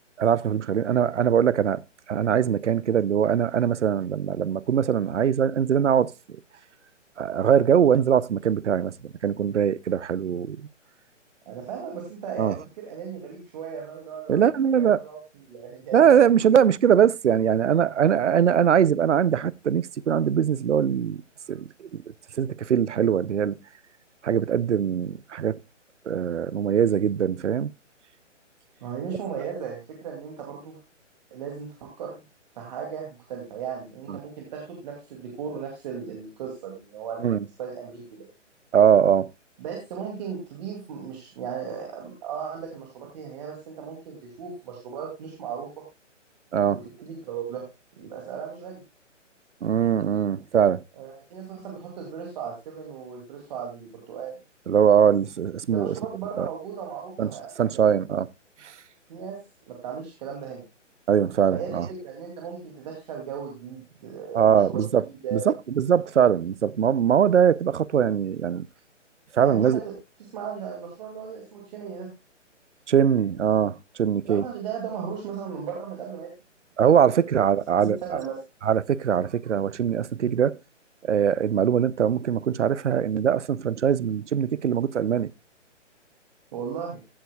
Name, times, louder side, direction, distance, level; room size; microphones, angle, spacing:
voice 1, 0.2-1.8 2.1-6.1 7.2-10.7 12.4-12.6 14.3-15.0 15.9-21.2 21.5-22.0 22.4-23.6 24.2-25.6 26.1-27.7 34.1-34.2 37.2-37.4 38.7-39.3 46.5-46.8 49.6-50.8 54.7-55.9 56.4-56.5 57.2-57.3 57.6-58.3 61.1-61.9 64.3-65.0 65.3-68.7 69.3-69.8 72.9-74.4 76.8-78.0 78.6-80.6 81.0-85.3, right 8 dB, 70° right, 0.6 m, -22 dB
voice 2, 11.5-14.3 14.8-15.2 15.5-16.0 28.7-30.8 31.3-32.2 32.5-38.3 39.6-45.7 46.7-47.7 47.9-48.8 51.0-54.4 55.7-57.9 59.1-59.4 59.7-60.6 61.5-65.5 69.4-69.9 70.2-72.1 74.2-76.3 77.2-77.3 77.8-78.4 86.5-87.0, right 7 dB, 35° right, 2.4 m, -36 dB
15.0 x 8.2 x 2.3 m
figure-of-eight pair, 135°, 37 cm